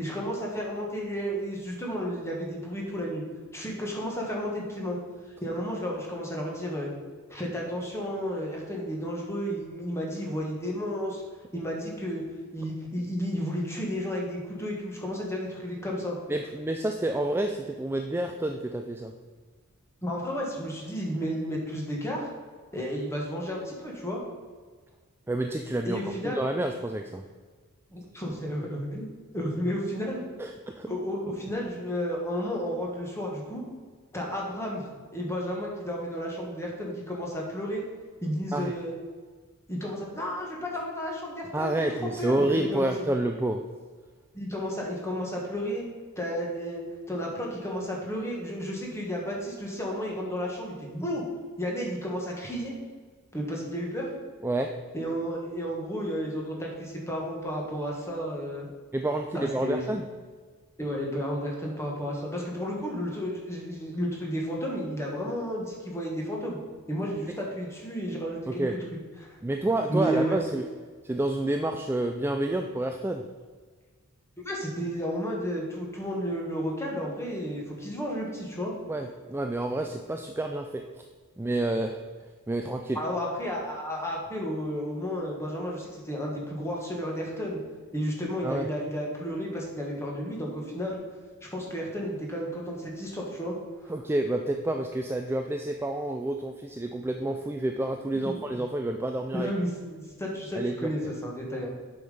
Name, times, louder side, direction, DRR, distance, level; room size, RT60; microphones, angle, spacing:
voice 1, 0.0-3.2 3.5-5.0 5.4-6.9 7.3-11.2 11.5-12.2 12.5-16.1 20.0-22.3 22.7-24.2 25.8-26.4 27.9-29.0 29.3-30.2 30.9-33.6 34.1-34.8 35.1-37.8 38.2-38.9 39.7-41.8 42.2-43.1 44.3-45.8 46.2-46.8 47.1-51.2 51.6-52.7 53.3-54.1 54.9-58.7 59.3-59.9 60.8-66.6 66.9-68.7 69.2-69.3 69.9-70.4 74.4-78.7 82.9-87.6 87.9-91.0 91.5-93.5 93.8-93.9 98.1-98.3 99.3-101.7, equal, 10° left, -2 dB, 1.6 m, -32 dB
voice 2, 16.3-19.1 25.3-27.2 30.4-30.9 38.5-38.7 41.5-43.6 54.4-54.7 58.9-60.0 68.5-68.7 69.4-70.6 71.0-73.2 78.9-80.8 81.4-82.0 82.5-83.0 88.4-88.7 93.9-99.5 100.6-101.1, right 1 dB, 10° right, 4 dB, 0.3 m, -29 dB
7.7 x 5.5 x 5.1 m, 1.5 s
head